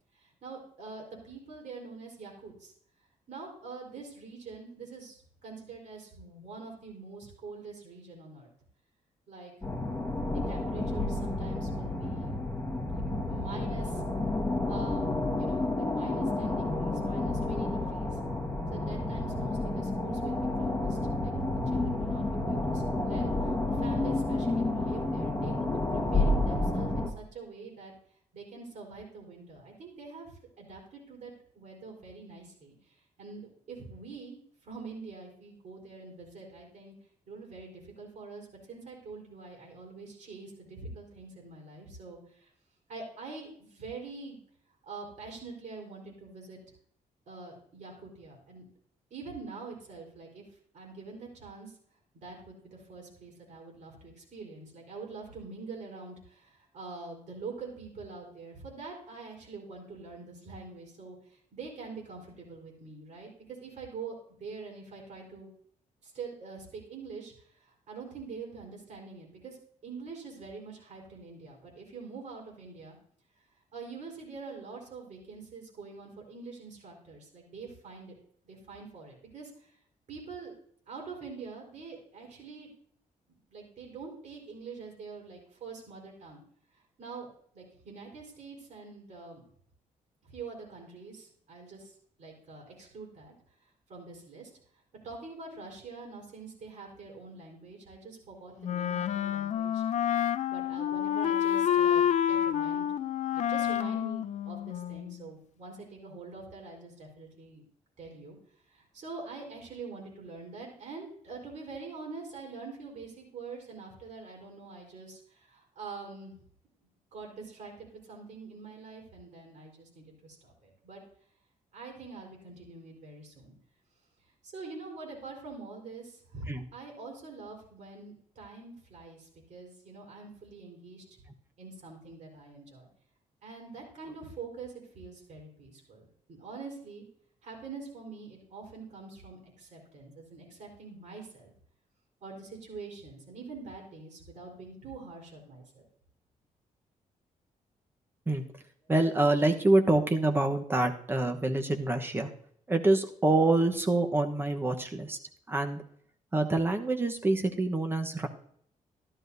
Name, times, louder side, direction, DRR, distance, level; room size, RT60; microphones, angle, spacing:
voice 1, 0.1-2.7 3.3-8.5 9.3-9.5 10.3-12.4 12.9-14.0 14.6-15.1 15.4-18.2 18.7-21.3 21.7-27.9 28.3-36.9 37.3-42.5 42.9-44.4 44.8-46.6 47.3-48.7 49.1-50.4 50.7-51.7 52.1-65.5 66.0-73.0 73.7-78.1 78.4-79.7 80.1-80.6 80.9-82.7 83.3-86.4 86.7-87.3 87.5-89.4 90.2-93.3 93.9-94.5 95.0-99.8 100.5-102.9 103.3-107.6 108.0-108.4 108.7-116.4 117.1-121.0 121.7-123.5 124.4-126.4 126.7-131.0 131.6-132.9 133.4-137.0 137.4-141.5 142.2-145.8, right 4 dB, 60° right, -1 dB, 4.2 m, -45 dB
windy day, 9.6-27.1, left 2 dB, 15° left, 1.6 m, -30 dB
Wind instrument woodwind instrument, 98.6-105.2, left 10 dB, 60° left, 0.5 m, -28 dB
voice 2, 148.9-152.3 152.7-155.2 155.5-155.8 156.3-158.3, right 2 dB, 15° right, 4 dB, 1.1 m, -26 dB
14.0 x 12.0 x 2.7 m, 0.64 s
cardioid pair, 145°, 14 cm